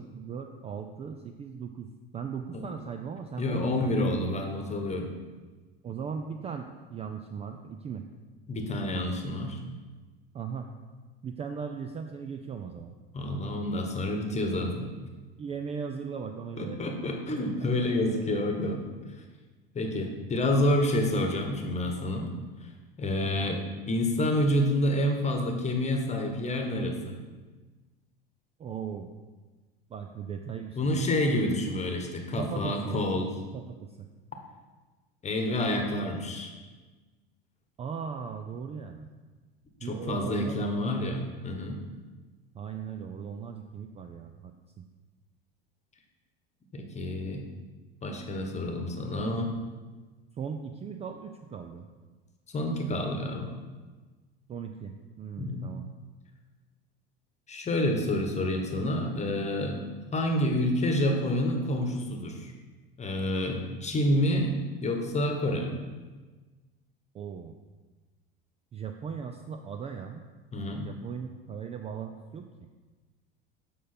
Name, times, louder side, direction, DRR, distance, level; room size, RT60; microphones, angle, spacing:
voice 1, 0.1-4.0 5.8-8.1 10.3-10.7 11.2-12.9 15.4-16.8 17.8-17.9 23.2-23.6 28.6-29.1 29.9-31.0 32.4-33.0 33.5-34.1 37.8-39.1 39.8-41.2 42.5-44.8 50.4-51.9 54.5-55.9 67.1-67.6 68.7-70.2 70.8-72.7, right 6 dB, 20° right, 6 dB, 0.4 m, -38 dB
voice 2, 3.4-5.1 8.5-9.6 13.1-14.9 16.6-19.2 19.7-22.3 23.0-23.6 23.9-27.2 30.8-33.3 35.2-36.5 39.8-41.8 46.7-47.4 48.0-49.5 52.5-53.5 55.4-55.7 57.5-59.8 60.1-62.5 63.0-65.8 70.5-70.8, left 1 dB, 25° left, 3 dB, 1.2 m, -28 dB
7.5 x 5.4 x 4.3 m, 1.3 s
hypercardioid pair, 80°, 29 cm